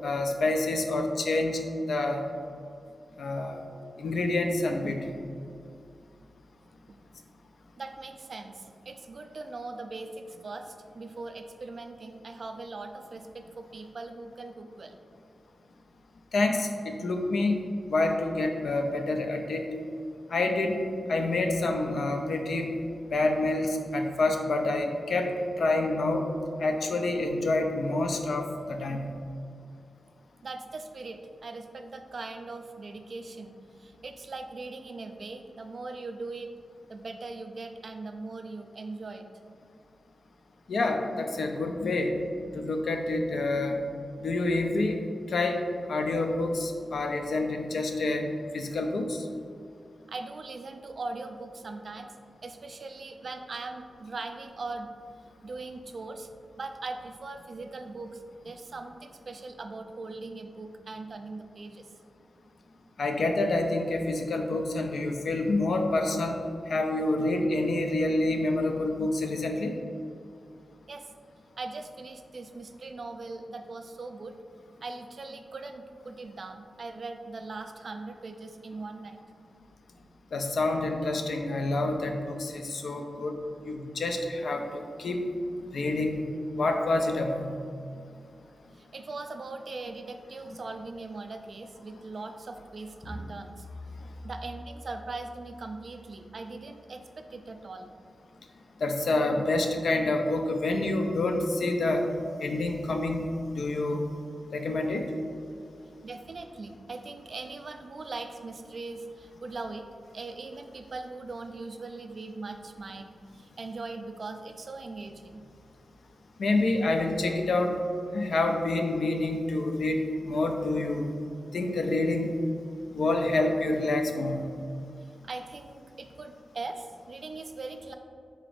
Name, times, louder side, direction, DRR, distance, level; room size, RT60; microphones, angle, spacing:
voice 1, 0.0-1.6 1.9-2.2 3.2-3.6 4.0-5.1 16.3-17.6 17.9-19.6 20.3-20.8 21.1-22.7 23.1-26.2 26.6-29.1 40.7-42.1 42.5-43.8 44.2-45.0 45.3-45.6 45.9-48.3 48.5-49.2 63.0-66.4 66.7-69.7 80.3-83.4 83.6-85.2 85.7-86.2 86.6-87.5 90.5-90.6 98.8-102.1 102.4-103.2 103.5-104.0 104.5-105.0 116.4-117.8 118.1-120.0 120.2-121.1 121.5-122.3 122.9-124.4, left 2 dB, 70° left, 4 dB, 0.4 m, -27 dB
voice 2, 7.8-14.9 30.4-36.5 36.9-39.3 50.1-52.2 52.4-54.9 55.4-56.3 56.6-61.9 70.9-71.1 71.5-74.4 74.8-79.2 88.7-93.7 94.2-97.9 103.9-104.0 106.0-115.5 125.0-128.0, right 3 dB, 50° right, 6 dB, 0.3 m, -40 dB
sound 1, 93.0-95.8, left 1 dB, 10° left, 0.7 m, -44 dB
5.1 x 3.9 x 2.5 m, 2.4 s
wide cardioid pair, 145°, 0 cm